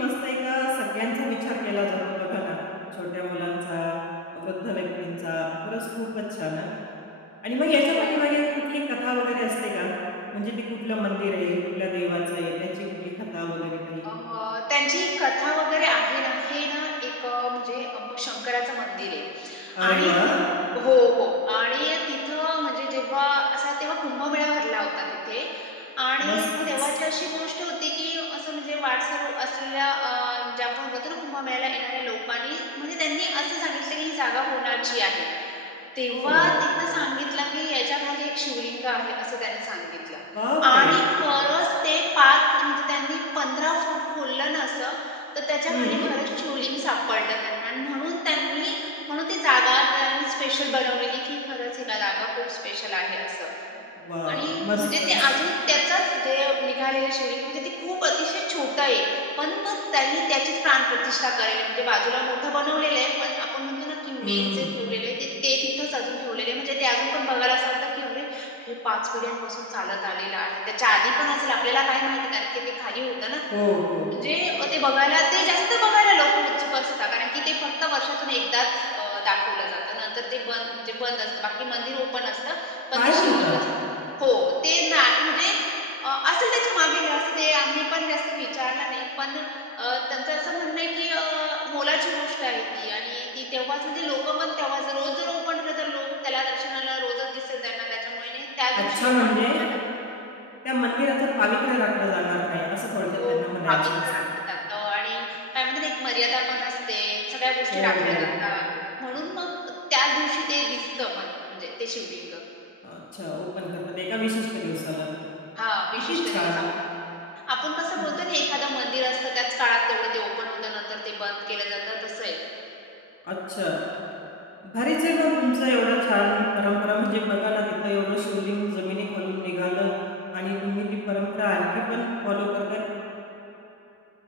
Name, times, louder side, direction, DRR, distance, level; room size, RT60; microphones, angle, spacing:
voice 1, 0.0-2.6 3.0-4.0 4.3-6.7 7.4-9.9 10.3-14.1 19.7-20.4 26.2-26.7 36.1-36.6 40.3-41.0 45.7-46.1 54.0-55.1 64.2-64.7 73.5-74.3 82.9-83.6 98.8-99.7 100.6-104.2 107.7-108.3 112.8-115.1 116.1-116.7 118.0-118.1 123.2-123.8 124.6-129.9 130.3-132.8, left 2 dB, 40° left, -3 dB, 0.8 m, -26 dB
voice 2, 14.0-20.2 20.7-35.7 35.9-40.2 40.6-53.5 54.2-72.5 72.8-73.4 74.2-83.6 84.2-85.8 86.0-99.6 103.1-103.4 103.6-108.6 109.0-112.4 115.6-116.5 117.5-122.4, left 2 dB, 5° left, -6 dB, 1.3 m, -25 dB
8.8 x 6.1 x 5.6 m, 3.0 s
head